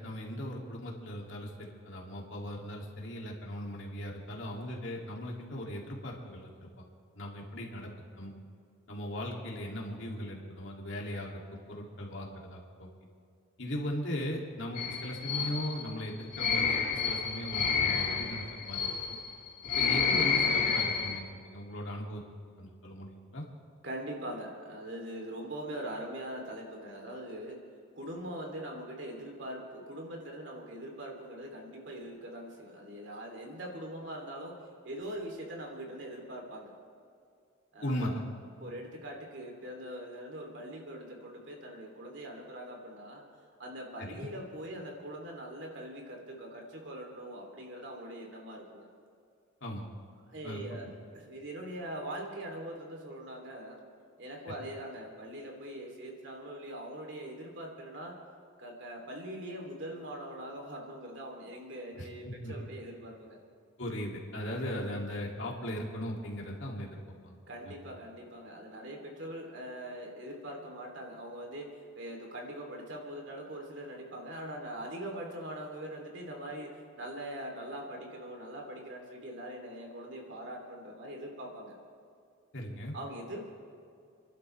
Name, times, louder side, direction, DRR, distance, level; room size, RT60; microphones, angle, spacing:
voice 1, 0.0-6.5 6.8-6.9 7.1-8.3 8.9-12.9 13.6-18.9 19.7-22.2 22.6-23.4 37.8-38.2 44.0-44.2 49.6-49.9 50.4-50.6 62.0-62.5 63.8-67.3 67.8-67.9 82.5-82.9, equal, 60° left, -2 dB, 2.5 m, -38 dB
sound 1, 14.7-21.2, left 6 dB, 40° left, 1.9 m, -30 dB
voice 2, 23.8-27.6 27.9-34.6 34.8-36.7 37.7-38.2 38.6-43.2 43.6-48.9 50.3-53.8 54.2-58.2 58.6-63.4 67.5-81.7 82.9-83.5, right 1 dB, 55° right, 1 dB, 2.9 m, -42 dB
29.5 x 11.5 x 3.3 m, 2.3 s
head